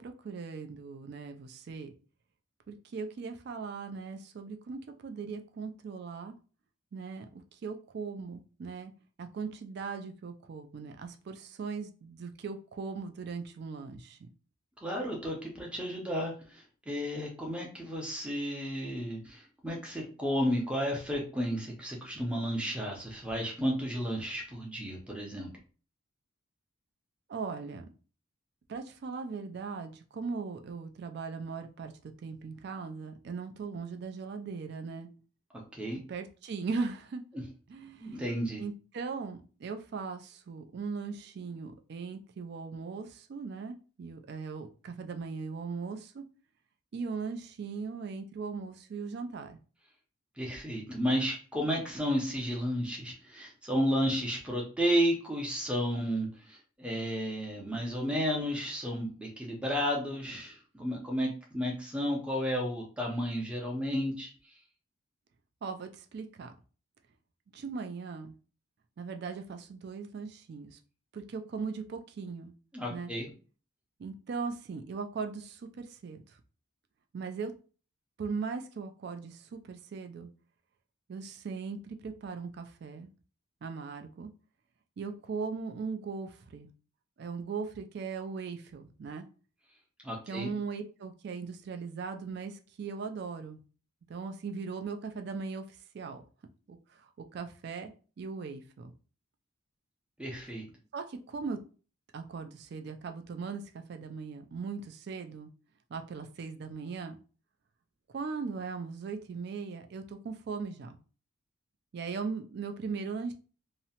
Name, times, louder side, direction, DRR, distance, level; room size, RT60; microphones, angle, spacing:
voice 1, 0.0-1.9 2.7-6.4 6.9-8.9 9.2-14.3 27.3-27.9 28.7-31.9 32.2-35.1 36.1-37.2 37.7-38.2 38.6-46.2 46.9-49.6 65.6-66.5 67.5-68.3 69.0-70.8 71.1-72.5 72.9-73.1 74.0-76.2 77.1-77.5 78.2-80.3 81.1-83.1 83.6-84.3 85.0-86.7 87.2-89.3 90.3-93.6 94.1-95.6 95.9-96.2 96.7-97.0 97.3-97.9 98.2-98.9 100.9-101.6 102.1-105.5 105.9-107.2 108.1-111.0 111.9-113.3, right 5 dB, 50° right, 6 dB, 0.3 m, -39 dB
voice 2, 14.8-25.5 35.7-36.0 38.0-38.6 50.4-61.3 61.5-64.3 72.7-73.3 90.0-90.5 100.2-100.6, equal, 5° right, -1 dB, 0.6 m, -32 dB
2.7 x 2.0 x 2.8 m, 0.37 s
head